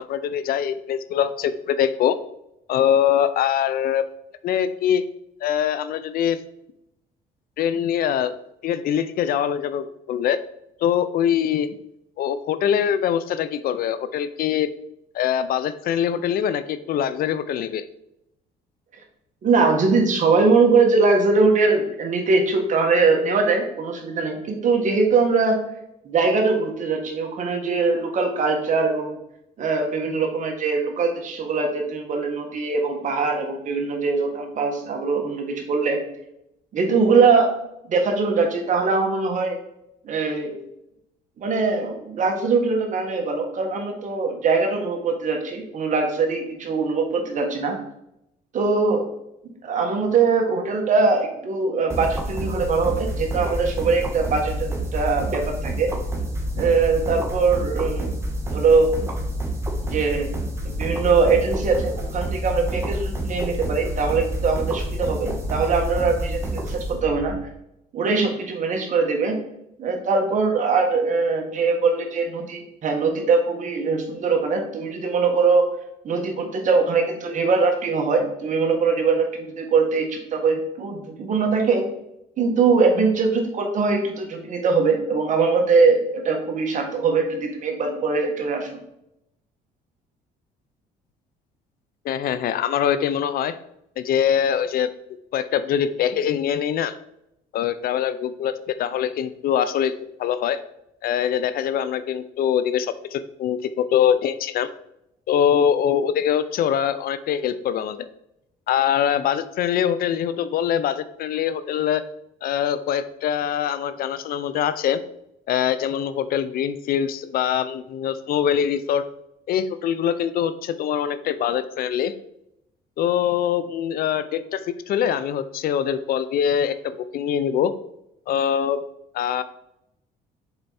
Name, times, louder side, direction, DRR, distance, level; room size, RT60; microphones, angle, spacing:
voice 1, 0.0-2.2 2.7-4.1 4.4-5.0 5.4-6.4 7.6-8.4 8.6-10.4 10.8-11.7 12.2-14.7 15.1-17.9 92.0-93.6 94.0-94.9 95.3-97.0 97.5-99.9 100.2-100.6 101.0-104.7 105.3-108.1 108.7-112.0 112.4-115.0 115.5-119.0 119.5-122.1 123.0-127.7 128.3-128.8 129.1-129.4, left 9 dB, 60° left, 13 dB, 0.5 m, -23 dB
voice 2, 19.4-25.6 26.0-29.2 29.6-36.0 36.7-37.5 37.9-39.6 40.0-40.6 41.4-47.8 48.5-49.1 49.4-55.9 56.5-58.1 58.5-58.9 59.8-60.3 60.6-67.3 67.9-69.4 69.8-75.6 76.0-81.9 82.4-88.7, right 4 dB, 50° right, 2 dB, 1.7 m, -21 dB
sound 1, 51.9-67.4, right 1 dB, 15° right, 1.4 m, -28 dB
6.8 x 4.4 x 4.2 m, 0.81 s
cardioid pair, 110°, 17 cm